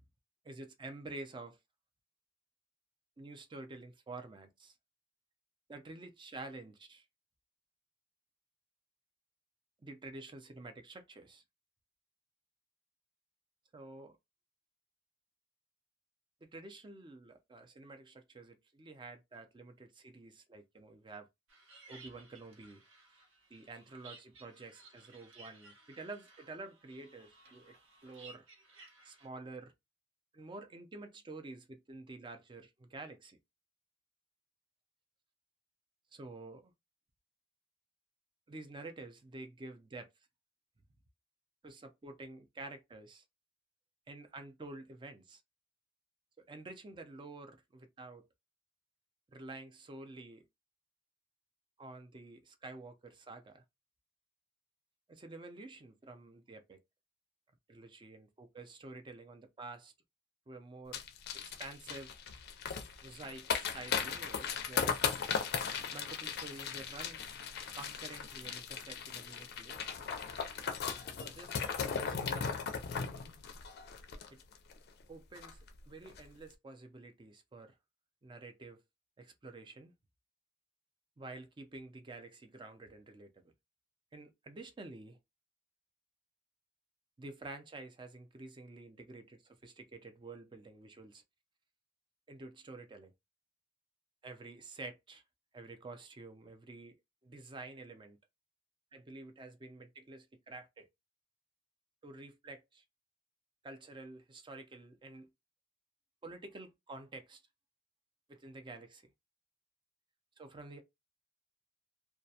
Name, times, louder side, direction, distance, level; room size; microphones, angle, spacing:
voice 1, 0.4-1.6 3.2-4.7 5.7-7.1 9.8-11.4 13.7-14.2 16.4-21.3 21.9-22.8 23.5-27.8 28.0-28.5 29.0-29.7 30.3-33.4 36.1-36.7 38.5-40.1 41.6-43.2 44.1-45.4 46.4-48.3 49.3-50.4 51.8-53.6 55.1-56.8 57.7-59.9 60.5-61.1 61.3-62.1 63.0-65.0 65.9-67.2 67.7-69.8 71.1-73.0 74.3-74.4 75.1-75.6 75.9-77.8 78.2-78.8 79.2-79.9 81.2-83.5 84.1-85.2 87.2-91.2 92.3-93.1 94.2-95.2 95.5-97.0 97.2-98.2 98.9-100.9 102.0-102.8 103.6-105.3 106.2-107.4 108.3-109.1 110.4-110.8, right 2 dB, 25° right, 0.4 m, -49 dB
sound 1, 21.5-29.3, right 3 dB, 85° right, 0.9 m, -58 dB
sound 2, 60.9-74.7 75.0-75.1 75.4-75.7 76.0-76.2, left 6 dB, 55° left, 0.4 m, -37 dB
2.3 x 2.1 x 2.7 m
head